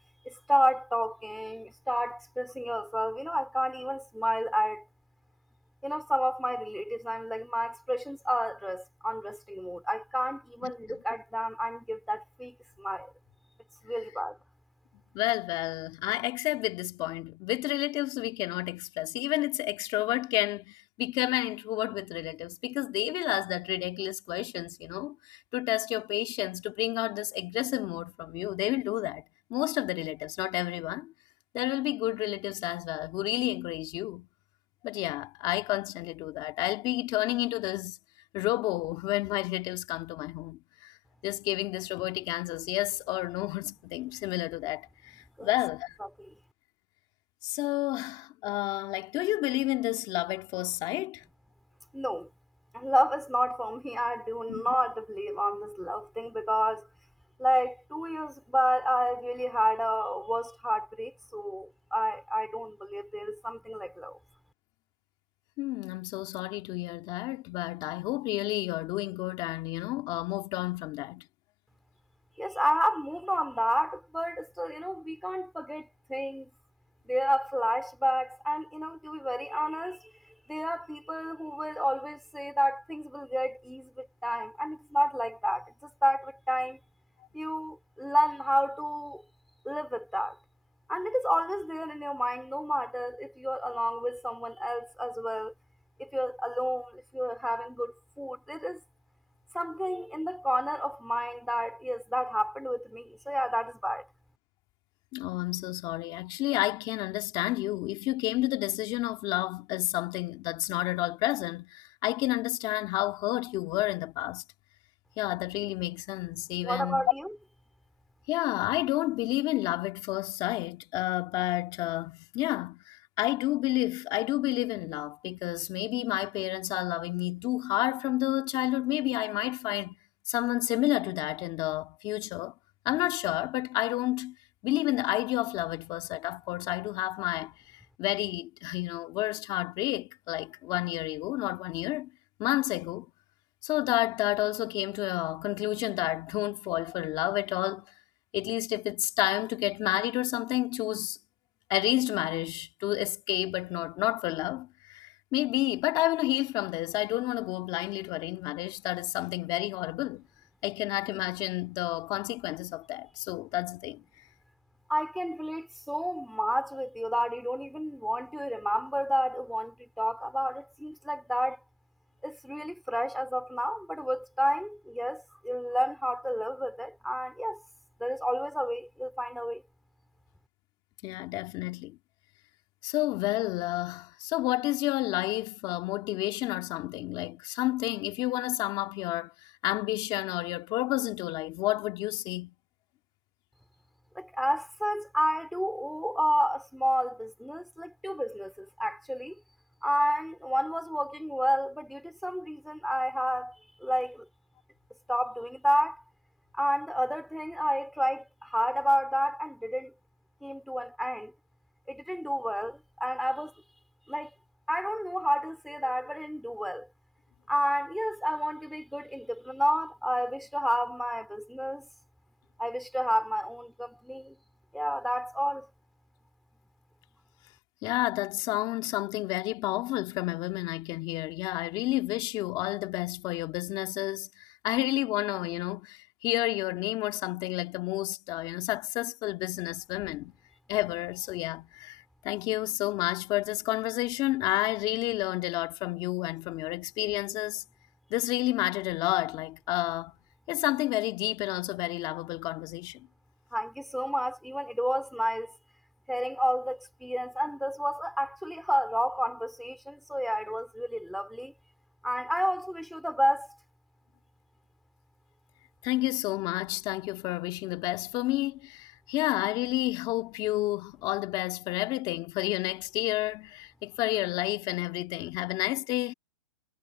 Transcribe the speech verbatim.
Start talking, start expressing yourself. You know, I can't even smile at you know some of my relatives. I'm like my expressions are rest on resting mode. I can't even look at them and give that fake smile. It's really bad. Well, well, I accept with this point. With relatives, we cannot express. Even it's extrovert can become an introvert with relatives because they will ask that ridiculous questions, you know, to test your patience, to bring out this aggressive mode from you. They will do that. Most of the relatives, not everyone. There will be good relatives as well who really encourage you. But yeah, I constantly do that. I'll be turning into this robo when my relatives come to my home, just giving this robotic answers, yes or no, or something similar to that. Yes, Well, exactly. so, uh, like, do you believe in this love at first sight? No, love is not for me. I do not believe on this love thing because, like two years back, I really had a worst heartbreak. So I I don't believe there is something like love. Hmm, I'm so sorry to hear that, but I hope really you're doing good and you know uh, moved on from that. Yes, I have moved on that, but still, you know, we can't forget things. There are flashbacks, and you know, to be very honest, there are people who will always say that things will get easy with time, and it's not like that. It's just that with time, you learn how to live with that, and it is always there in your mind, no matter if you are along with someone else as well. If you're alone, if you're having good food, there is something in the corner of mind that yes, that happened with me. So yeah, that is bad. Oh, I'm so sorry. Actually, I can understand you. If you came to the decision of love as something that's not at all present, I can understand how hurt you were in the past. Yeah, that really makes sense. What Even about you? yeah, I don't believe in love at first sight, uh, but uh, yeah, I do believe I do believe in love because maybe my parents are loving me too hard from the childhood. Maybe I might find someone similar to that in the future. I'm not sure, but I don't believe in the idea of love at first sight. Of course, I do have my very you know worst heartbreak like one year ago, not one year, months ago. So that that also came to a conclusion that don't fall for love at all. At least if it's time to get married or something, choose arranged marriage to escape, but not not for love. Maybe, but I want to heal from this. I don't want to go blindly to arranged marriage. That is something very horrible. I cannot imagine the consequences of that. So that's the thing. I can relate so much with you that you don't even want to remember that or want to talk about it. Seems like that is really fresh as of now, but with time, yes, you'll learn how to live with it, and yes, there is always a way. You'll find a way. Yeah, definitely. So, well, uh, so what is your life uh, motivation or something? Like something, if you want to sum up your ambition or your purpose into life, what would you say? Like as such, I do owe uh, a small business, like two businesses actually, and one was working well, but due to some reason I have like stopped doing that, and the other thing I tried hard about that and didn't came to an end. It didn't do well, and I was like, I don't know how to say that, but it didn't do well. And yes, I want to be a good entrepreneur. I wish to have my business. I wish to have my own company. Yeah, that's all. Yeah, that sounds something very powerful from a woman I can hear. Yeah, I really wish you all the best for your businesses. I really want to, you know, hear your name or something like the most, uh, you know, successful business women ever. So yeah, thank you so much for this conversation. I really learned a lot from you and from your experiences. This really mattered a lot. Like, uh, it's something very deep and also very lovable conversation. Thank you so much. Even it was nice hearing all the experience, and this was a- actually a raw conversation. So yeah, it was really lovely. And I also wish you the best. Thank you so much. Thank you for wishing the best for me. Yeah, I really hope you all the best for everything, for your next year, like for your life and everything. Have a nice day.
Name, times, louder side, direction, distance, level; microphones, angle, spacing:
voice 1, 0.2-4.9 5.8-13.1 13.8-14.4 45.4-45.5 46.0-46.3 51.9-52.3 52.7-56.9 57.4-64.2 72.4-76.5 77.1-80.1 80.5-86.8 87.3-89.2 89.6-90.4 90.9-95.5 96.0-98.8 99.5-104.1 116.6-117.3 164.9-171.6 172.2-177.6 178.0-179.6 194.1-199.3 199.8-204.2 205.1-206.0 206.5-209.9 210.4-211.3 211.9-213.5 214.1-214.3 214.7-216.9 217.5-221.9 222.6-224.3 224.7-225.7 253.5-255.5 256.1-261.5 262.0-263.5, equal, ahead, 3.1 m, -30 dB
voice 2, 10.6-11.0 15.1-29.2 29.5-31.1 31.5-34.3 34.8-38.0 38.3-41.0 41.2-46.0 47.4-51.2 54.5-54.6 65.6-71.2 105.1-114.4 115.2-117.1 118.3-129.9 130.3-132.6 132.9-134.4 134.6-142.1 142.4-143.1 143.6-147.9 148.3-151.2 151.7-160.3 160.6-164.0 181.0-182.0 182.8-192.5 227.8-240.3 240.7-247.6 248.1-250.1 250.5-253.1 265.8-276.1, left 17 dB, 25° left, 1.9 m, -30 dB
hypercardioid pair, 165°, 17 cm